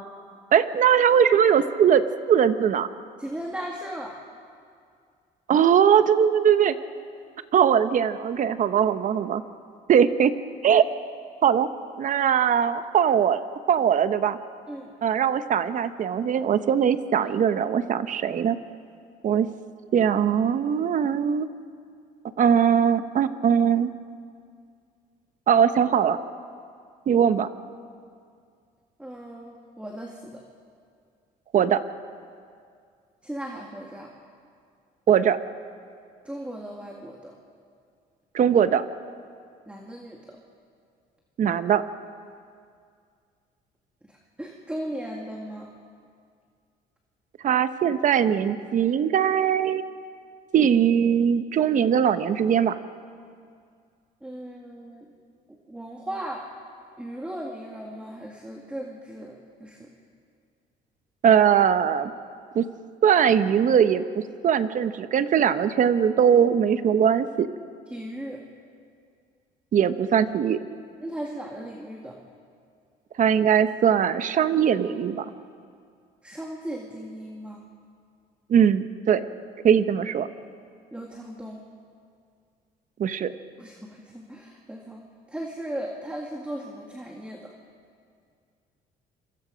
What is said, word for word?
哎，那它为什么有四个四个字呢？齐天大圣啊。哦，对对对对对，哦，我的天，OK，好吧，好吧，好吧，对，好了，那换我换我了，对吧？嗯，呃，让我想一下先，我先我先得想一个人，我想谁呢？我想，嗯嗯嗯，哦，我想好了，你问吧。嗯，活的死的？活的。现在还活着？活着。中国的外国的？中国的。男的女的？男的。中年的吗？他现在年纪应该介于中年跟老年之间吧。嗯，文化娱乐名人吗？还是政治？还是？呃，不算娱乐，也不算政治，跟这两个圈子都没什么关系。体育？也不算体育。那他是哪个领域的？他应该算商业领域吧。商界精英吗？嗯，对，可以这么说。刘强东？不是。不是刘强东，他是他是做什么产业的？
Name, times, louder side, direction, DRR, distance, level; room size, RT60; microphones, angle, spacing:
voice 1, 0.5-2.9 5.5-6.7 7.5-9.4 9.9-10.3 10.6-10.9 11.4-11.7 12.0-13.4 13.7-14.4 15.0-18.6 19.2-19.5 19.9-21.5 22.4-23.9 25.5-26.2 27.1-27.5 31.5-31.8 35.1-35.4 38.3-38.8 41.4-41.8 47.4-49.8 50.5-52.7 61.2-62.1 62.5-62.6 63.0-67.5 69.7-70.6 73.2-75.2 78.5-79.2 79.6-80.3 83.0-83.3, right 8 dB, 50° right, 11 dB, 1.1 m, -20 dB
voice 2, 3.2-4.2 14.7-14.9 29.0-30.4 33.2-34.1 36.2-37.4 39.7-40.4 44.1-45.7 54.2-55.1 55.5-56.5 57.0-59.9 67.9-68.4 71.0-72.2 76.2-77.6 80.9-81.6 83.6-87.5, right 1 dB, 5° right, 0 dB, 2.2 m, -37 dB
27.5 x 24.0 x 5.2 m, 2.2 s
cardioid pair, 110°, 17 cm